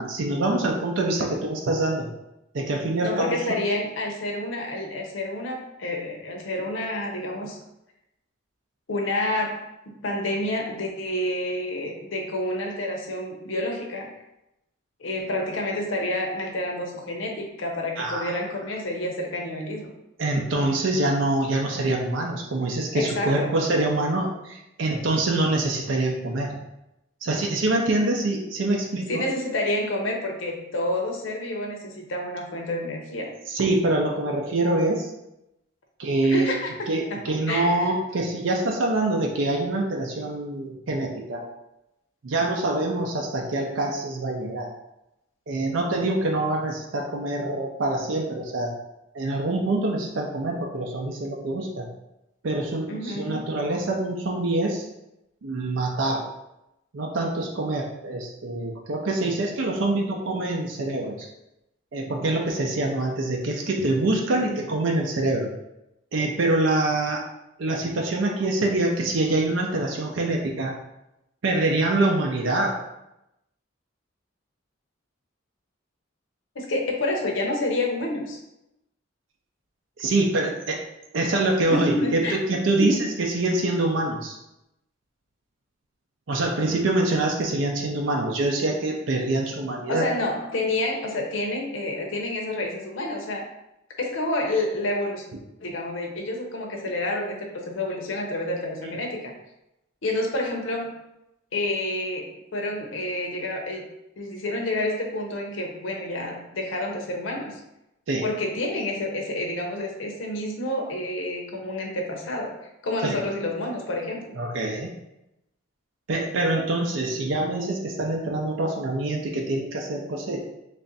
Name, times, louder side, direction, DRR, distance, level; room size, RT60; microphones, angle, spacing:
voice 1, 0.0-2.1 2.5-3.6 18.0-18.3 20.2-26.6 27.2-29.2 33.5-35.1 36.0-36.5 36.9-41.4 42.2-44.7 45.5-48.7 49.1-51.9 52.4-54.9 55.4-56.3 56.9-61.3 61.9-65.5 66.1-67.2 67.6-70.7 71.4-72.7 80.0-80.8 81.1-84.4 86.3-90.0 108.1-108.2 113.0-113.2 114.4-114.9 116.1-120.4, right 2 dB, 75° right, 0 dB, 0.5 m, -25 dB
voice 2, 3.0-7.6 8.9-14.1 15.0-19.9 22.9-23.5 29.1-33.3 36.3-37.9 52.9-53.5 64.3-64.6 76.6-78.4 81.7-82.4 82.8-83.0 89.9-93.4 94.0-95.2 95.6-99.3 100.0-100.9 101.5-103.8 104.2-107.6 108.2-112.5 112.8-114.4, left 1 dB, 80° left, 1 dB, 0.7 m, -29 dB
3.3 x 2.5 x 3.9 m, 0.89 s
head